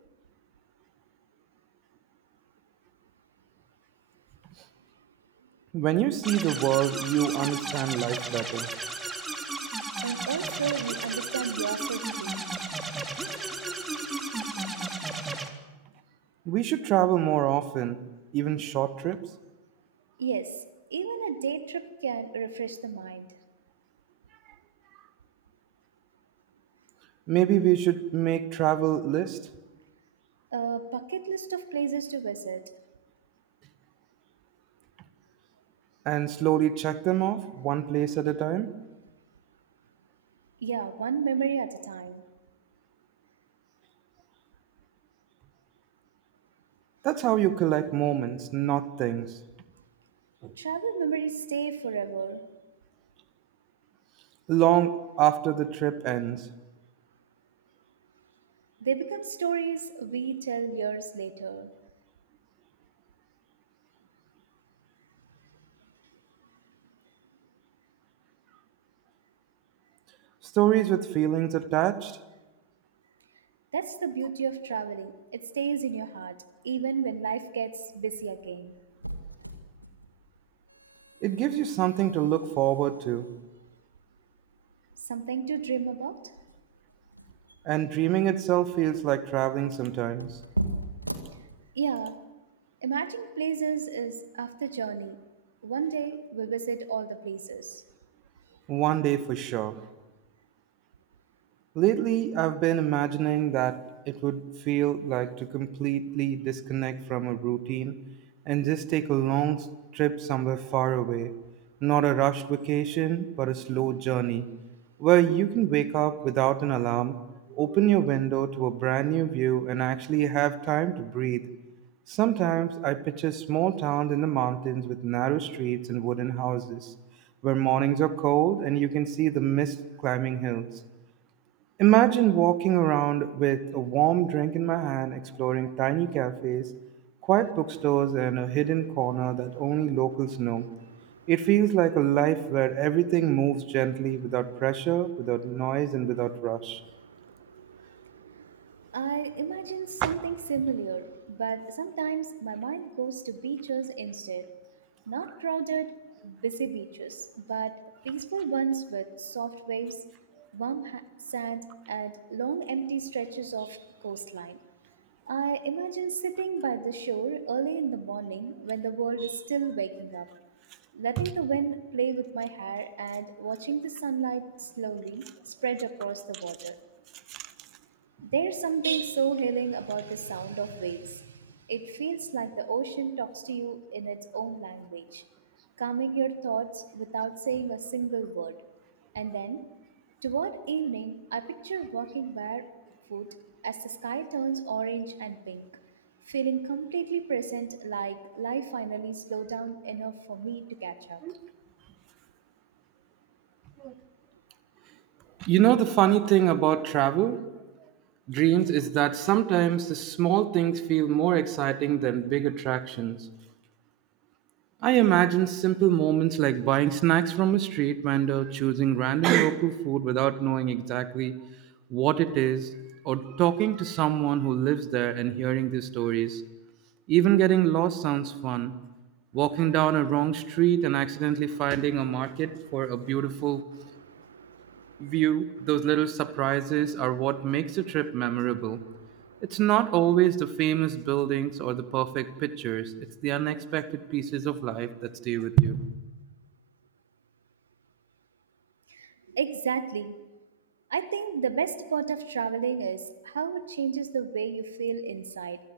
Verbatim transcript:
When you see the world, you understand life better. And also, you understand yourself too. We should travel more often, even short trips. Yes, even a day trip can refresh the mind. Maybe we should make travel list. A bucket list of places to visit. And slowly check them off, one place at a time. Yeah, one memory at a time. That's how you collect moments, not things. Travel memories stay forever. Long after the trip ends. They become stories we tell years later. Stories with feelings attached. That's the beauty of traveling. It stays in your heart, even when life gets busy again. It gives you something to look forward to. Something to dream about? And dreaming itself feels like traveling sometimes. Yeah, imagining places is after journey. One day we'll visit all the places. One day for sure. Lately, I've been imagining that it would feel like to completely disconnect from a routine and just take a long s- trip somewhere far away. Not a rushed vacation, but a slow journey where you can wake up without an alarm, open your window to a brand new view, and actually have time to breathe. Sometimes I picture small towns in the mountains with narrow streets and wooden houses, where mornings are cold and you can see the mist climbing hills. Imagine walking around with a warm drink in my hand, exploring tiny cafes, quiet bookstores, and a hidden corner that only locals know. It feels like a life where everything moves gently, without pressure, without noise, and without rush. I imagine something similar, but sometimes my mind goes to beaches instead. Not crowded, busy beaches, but peaceful ones with soft waves, warm ha- sand, and long empty stretches of coastline. I imagine sitting by the shore early in the morning when the world is still waking up, letting the wind play with my hair and watching the sunlight slowly spread across the water. There's something so healing about the sound of waves. It feels like the ocean talks to you in its own language, calming your thoughts without saying a single word. And then, toward evening, I picture walking barefoot as the sky turns orange and pink, feeling completely present like life finally slowed down enough for me to catch up. You know the funny thing about travel? Dreams is that sometimes the small things feel more exciting than big attractions. I imagine simple moments like buying snacks from a street vendor, choosing random local food without knowing exactly what it is, or talking to someone who lives there and hearing their stories. Even getting lost sounds fun. Walking down a wrong street and accidentally finding a market for a beautiful view, those little surprises are what makes a trip memorable. It's not always the famous buildings or the perfect pictures, it's the unexpected pieces of life that stay with you. Exactly. I think the best part of traveling is how it changes the way you feel inside.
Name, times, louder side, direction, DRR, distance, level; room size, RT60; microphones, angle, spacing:
voice 1, 5.7-8.7 16.5-18.0 18.3-19.2 27.3-29.4 36.1-38.7 47.0-49.3 50.4-50.5 54.5-56.5 70.5-72.2 81.2-83.3 87.7-90.4 98.7-99.8 101.8-103.8 104.1-108.0 108.5-109.7 109.9-111.3 111.8-114.5 115.0-117.2 117.5-121.4 122.1-126.9 127.4-129.8 130.0-130.7 131.8-136.7 137.2-140.7 141.3-146.8 150.0-150.1 171.2-171.3 177.3-177.5 201.2-201.3 203.8-203.9 205.4-207.4 208.3-213.2 214.8-221.3 221.9-222.7 223.1-226.4 227.1-228.7 229.3-233.6 235.0-238.8 239.4-242.9 243.2-245.8, right 13 dB, 40° right, 13 dB, 1.8 m, -25 dB
sound 1, 6.2-15.5, right 3 dB, 10° right, 3.8 m, -35 dB
voice 2, 10.0-12.3 20.2-20.6 20.9-23.3 30.5-32.6 40.6-42.2 50.6-52.4 58.8-61.7 73.7-76.4 76.6-78.7 85.1-86.2 91.7-92.1 92.8-95.2 95.6-97.8 140.9-141.3 146.8-154.4 155.1-155.9 156.2-157.7 158.0-160.0 160.5-161.0 161.3-164.6 165.3-170.3 170.9-176.8 178.2-185.2 185.8-188.5 189.1-189.6 190.2-192.6 193.1-193.3 193.6-195.7 196.3-201.2 232.8-233.1 234.0-235.2 238.9-239.6 248.9-250.1 250.9-255.6, right 7 dB, 70° right, 15 dB, 1.4 m, -31 dB
sound 2, 77.9-92.1, right 1 dB, 85° right, 2.2 m, -40 dB
29.0 x 25.5 x 7.8 m, 1.1 s
figure-of-eight pair, 90°, 0 cm